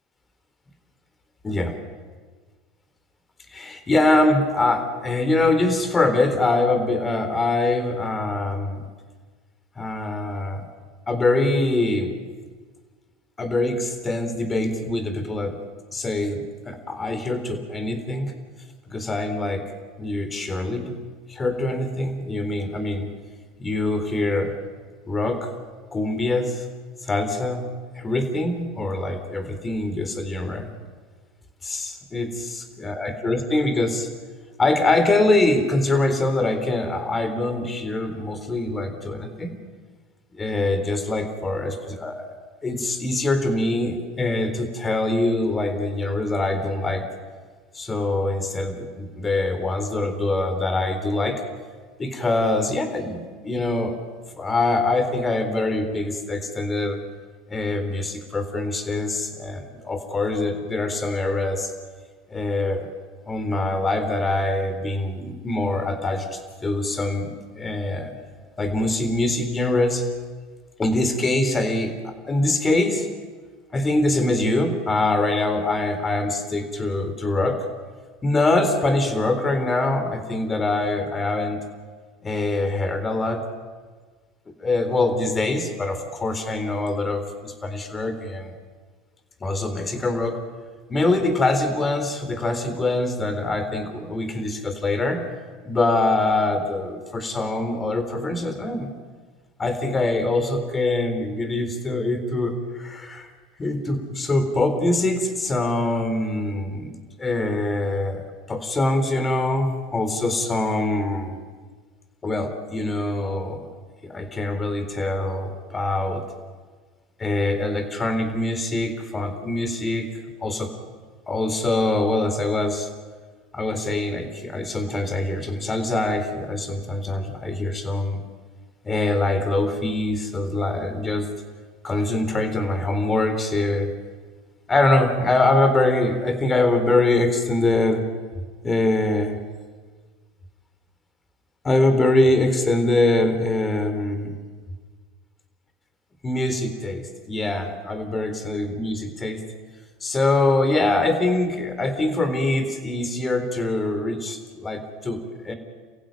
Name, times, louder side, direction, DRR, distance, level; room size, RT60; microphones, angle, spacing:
voice 1, 3.5-8.8 9.8-10.7 11.1-12.1 13.4-15.6 15.9-18.3 18.9-19.6 20.0-20.9 21.3-23.1 23.6-24.5 25.1-25.5 25.9-26.6 27.0-27.6 28.0-30.7 31.6-34.1 34.6-39.6 40.3-42.4 42.6-47.0 47.7-51.4 52.0-54.0 54.4-57.0 57.5-61.7 62.3-62.9 63.3-68.1 68.6-70.0 70.8-73.1 73.7-77.6 78.2-81.6 82.2-83.4 84.6-88.5 89.4-90.4 90.9-95.2 95.6-98.9 99.6-103.3 103.6-111.3 112.2-113.7 114.0-116.2 117.2-120.1 120.4-120.7 121.3-122.9 123.5-128.2 128.8-131.3 131.8-133.9 134.7-138.0 138.6-139.4 141.6-144.3 146.2-149.4 150.0-155.5, left 2 dB, 20° left, 8 dB, 3.9 m, -24 dB
30.0 x 15.5 x 9.2 m, 1.5 s
hypercardioid pair, 90°, 0 cm